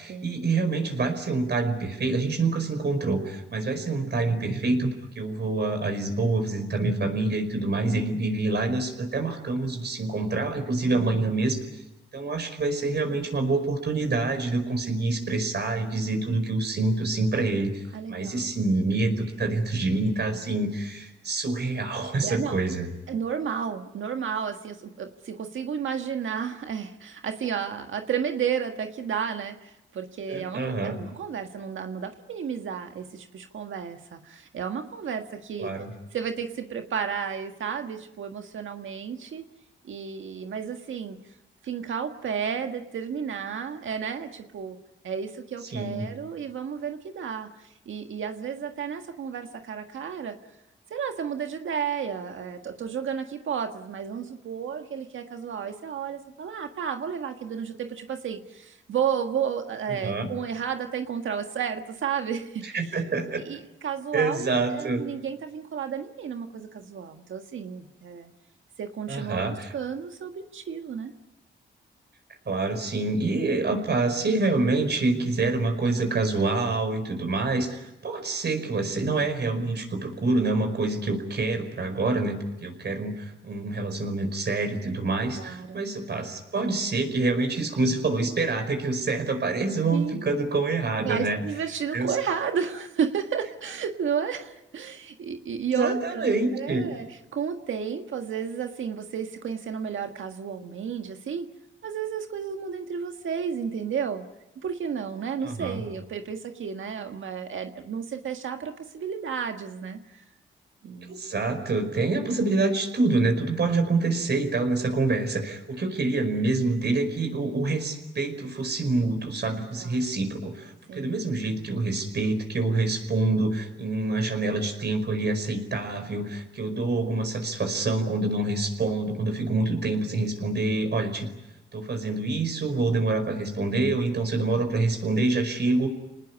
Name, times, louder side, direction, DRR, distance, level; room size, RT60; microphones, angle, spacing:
voice 1, 0.0-11.6 12.1-17.8 18.1-22.9 30.3-31.0 35.6-35.9 45.7-46.1 60.0-60.3 62.6-63.4 64.1-65.0 69.1-69.7 72.4-91.4 91.9-92.2 95.7-96.9 105.4-105.8 111.1-131.3 131.7-135.9, right 3 dB, 60° right, 6 dB, 5.1 m, -26 dB
voice 2, 17.9-18.5 20.3-20.4 22.2-22.6 23.1-35.7 36.1-39.4 39.8-41.2 41.6-44.8 45.0-50.4 50.9-62.7 63.3-68.3 68.8-71.1 85.4-85.8 89.9-90.3 91.0-97.1 97.3-101.5 101.8-104.3 104.6-110.2 110.8-111.2 119.8-120.0 120.9-121.1, right 7 dB, 80° right, 5 dB, 1.7 m, -32 dB
27.5 x 19.5 x 9.7 m, 0.94 s
cardioid pair, 65°, 20 cm